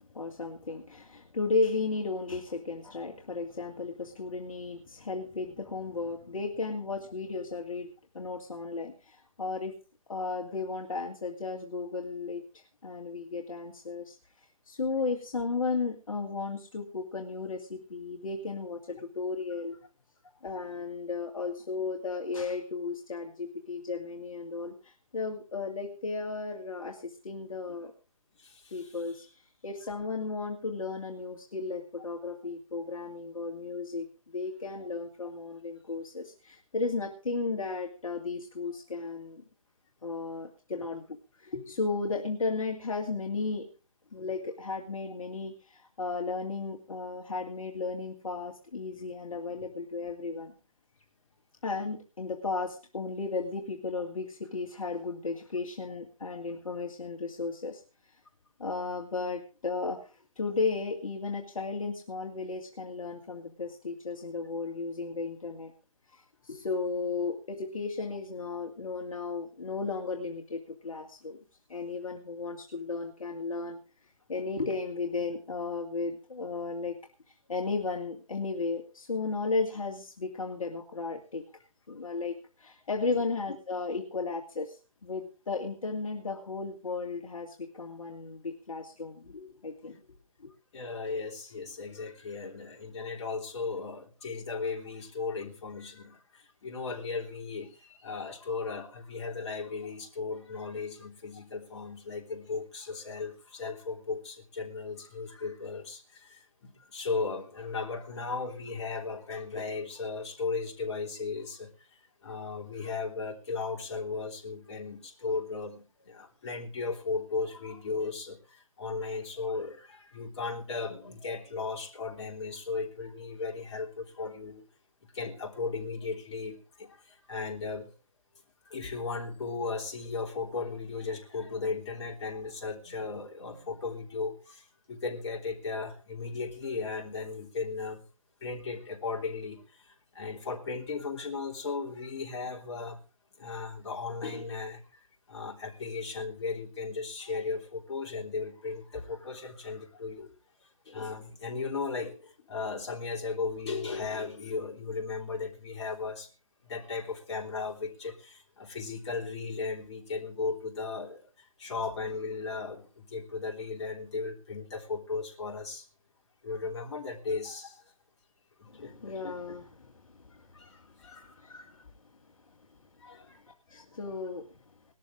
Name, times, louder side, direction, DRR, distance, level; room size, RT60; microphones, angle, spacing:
voice 1, 0.1-7.9 8.1-9.7 10.1-14.2 14.7-19.8 20.4-27.9 28.7-29.3 29.6-34.1 34.3-39.4 40.0-41.0 41.4-43.7 44.1-50.5 51.6-57.8 58.6-65.7 66.1-71.4 71.7-73.8 74.3-77.0 77.5-81.4 81.9-90.0 90.4-90.5 168.7-170.2 171.0-171.9 173.7-174.5, left 4 dB, 65° left, 2 dB, 2.4 m, -34 dB
voice 2, 28.4-28.7 34.8-34.9 44.6-44.7 48.9-49.0 49.5-49.6 55.9-56.0 83.1-83.2 90.7-111.7 112.2-124.6 125.1-127.9 128.6-138.0 138.4-143.0 143.4-145.0 145.3-150.3 150.8-156.3 156.6-165.9 166.4-167.8 168.6-169.1 170.5-171.3 173.0-173.4, left 4 dB, 45° left, 2 dB, 3.4 m, -36 dB
19.0 x 13.5 x 3.7 m, 0.35 s
figure-of-eight pair, 150°, 19 cm